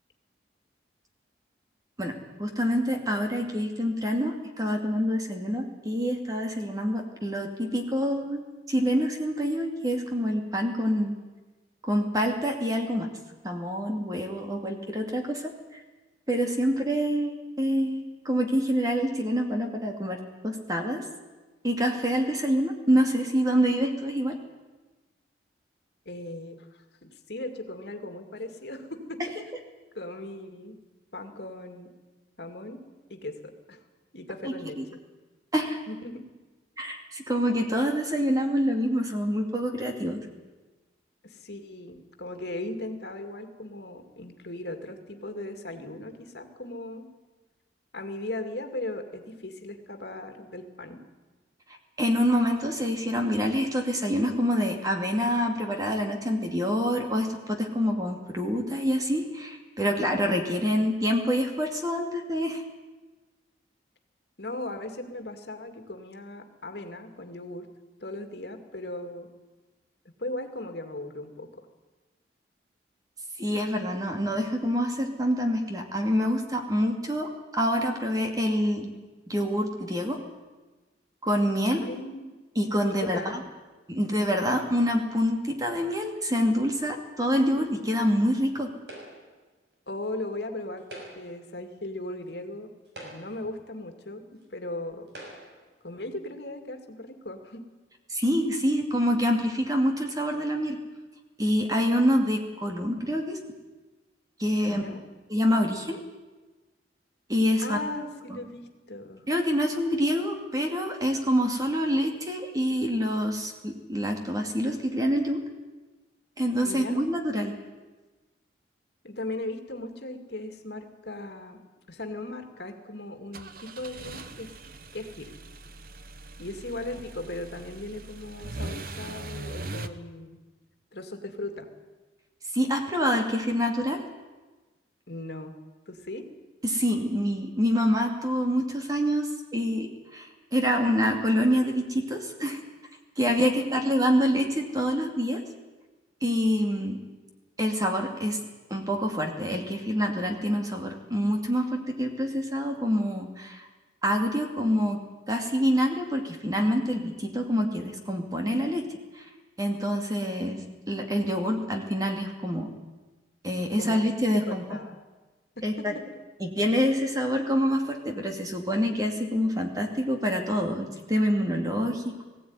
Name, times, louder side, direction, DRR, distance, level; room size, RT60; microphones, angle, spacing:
voice 1, 2.4-8.4 8.7-11.2 11.8-13.1 13.4-15.8 16.3-20.2 20.4-21.0 21.6-24.4 34.4-34.9 35.5-35.8 36.8-40.2 52.0-62.6 73.4-78.9 79.3-80.2 81.2-81.8 82.6-83.2 83.9-88.7 98.1-100.8 101.4-103.4 104.4-104.8 105.3-106.0 107.3-107.8 108.3-108.4 109.3-115.4 116.4-117.5 132.5-134.0 136.6-142.6 143.2-145.4 146.2-147.0 147.6-148.4 148.7-153.7 154.0-155.0 155.3-158.8 159.1-159.3 159.6-162.7 163.4-164.6 165.6-165.9 166.4-172.2, equal, 20° right, 3 dB, 2.5 m, -26 dB
voice 2, 26.1-29.2 29.9-30.8 31.1-31.9 32.4-32.8 33.1-33.8 34.1-34.8 35.9-36.2 41.2-47.1 47.9-51.0 64.4-67.7 68.0-69.3 70.2-71.7 81.7-82.3 82.9-83.4 89.9-92.7 93.0-95.1 95.8-97.6 104.7-105.0 107.6-109.3 116.7-117.1 119.0-121.6 121.9-124.5 124.9-125.3 126.4-130.4 130.9-131.7 135.1-135.6 135.9-136.3 143.4-143.5 163.8-164.0 164.5-165.0 165.6-166.0, left 2 dB, 65° left, 6 dB, 2.2 m, -38 dB
sound 1, 88.9-89.4 90.8-91.4 92.3-92.4 92.8-93.5 94.4-94.5 95.1-95.7, right 1 dB, 75° right, 6.3 m, -44 dB
sound 2, 123.3-129.9, right 2 dB, 55° right, 1.1 m, -40 dB
20.5 x 15.5 x 9.6 m, 1.2 s
head